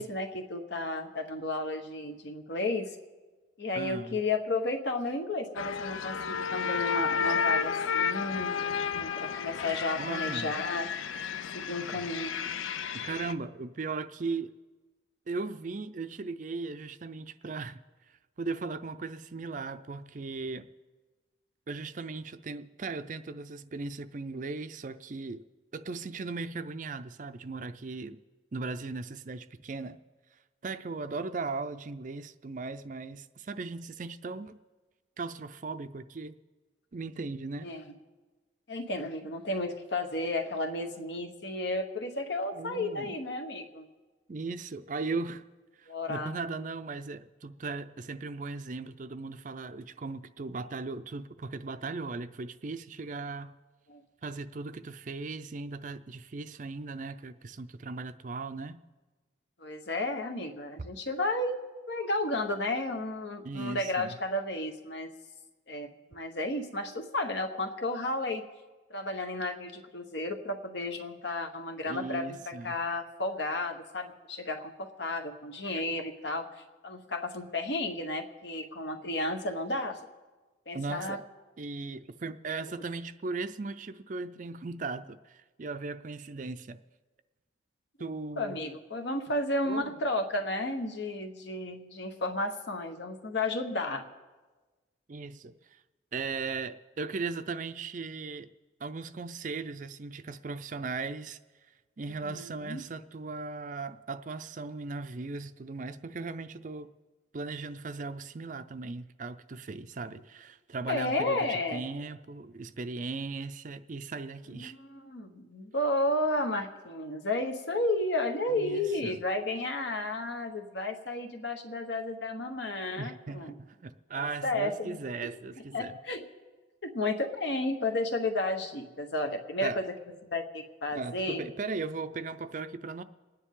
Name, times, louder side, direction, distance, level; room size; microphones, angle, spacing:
voice 1, 0.0-2.9 3.6-10.9 11.5-12.4 37.6-37.9 38.7-43.8 45.9-46.3 53.9-54.0 59.6-65.1 65.7-68.4 68.9-80.0 80.7-81.2 88.4-94.1 102.2-102.8 110.9-111.8 114.5-123.6 124.1-125.3 125.7-126.3 126.8-129.9 130.3-131.4, left 2 dB, 65° left, 1.2 m, -33 dB
voice 2, 3.7-4.2 10.0-10.5 11.1-11.4 12.9-14.5 15.3-17.8 18.4-20.7 21.7-25.4 25.7-28.2 28.5-30.0 30.6-34.5 35.2-36.3 36.9-37.7 42.5-43.2 44.3-45.4 45.8-53.5 54.2-58.8 63.4-64.2 71.9-72.7 80.7-81.2 81.6-86.8 88.0-88.6 89.6-89.9 95.1-95.8 96.1-98.5 98.8-101.4 102.0-106.9 107.3-114.8 118.5-119.2 123.0-125.9 129.6-129.8 130.9-133.0, right 3 dB, 40° right, 0.4 m, -38 dB
sound 1, 5.6-13.3, left 6 dB, 85° left, 0.5 m, -32 dB
28.5 x 9.8 x 3.7 m
head